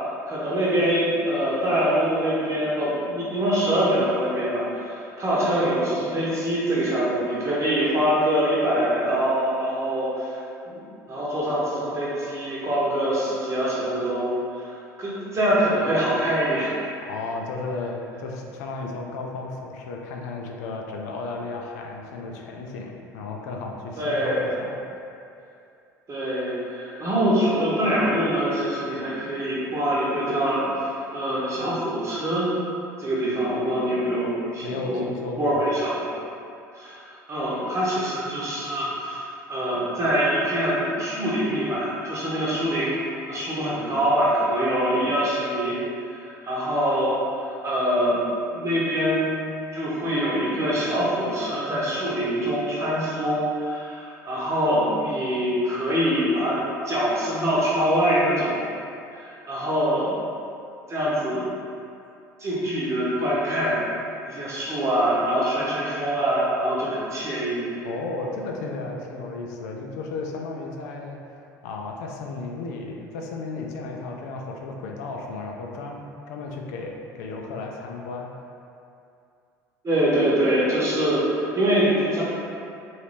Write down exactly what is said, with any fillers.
可能那边呃大陆那边哦，一一共十二个人吧那边吧，他好像有直升飞机这个项目，你可以花个一百来刀，然后然后坐上直升飞机逛个十几二十分钟，个这样可能会好看一点。哦，就是就是相当于从高空俯视看看这个整个澳大利亚海岸线的全景，然后更好的去欣赏一对下。对，然后除了大洋路呢，其实你还可以qua一个叫呃小火车这个地方，我不知道你有没有没有听听过说过。墨尔本小火嗯，它其实就是呃，在一片树林里吧，就是那个树林的树都很高嘛，可能有一二十米，然后呃那边就会有一个小火车在树林中穿梭，然后你可以把脚伸到窗外那种，然后这样子近距离的观看那些树啊，然后吹吹风啊，然后就很惬意。哦，这个听起来挺有意思的，就就是相当于在啊、在森林里，在森林里建了一条这样火车的轨道，是吗？然后专专门去给给游客来参观。对对对，就是因为像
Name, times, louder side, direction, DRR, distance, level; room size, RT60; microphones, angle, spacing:
voice 1, 0.3-10.3 10.7-16.7 24.0-24.5 26.1-32.5 33.0-35.0 35.4-36.1 36.7-43.0 43.3-45.8 46.2-48.2 48.5-49.3 49.7-56.6 56.8-58.6 59.1-60.2 60.9-61.5 62.4-63.8 64.2-67.8 79.8-82.2, equal, 30° right, -7 dB, 1.0 m, -24 dB
voice 2, 17.0-24.7 34.6-35.7 67.8-78.3, left 3 dB, 65° left, 1 dB, 0.4 m, -34 dB
2.9 x 2.7 x 3.3 m, 2.5 s
figure-of-eight pair, 65°, 9 cm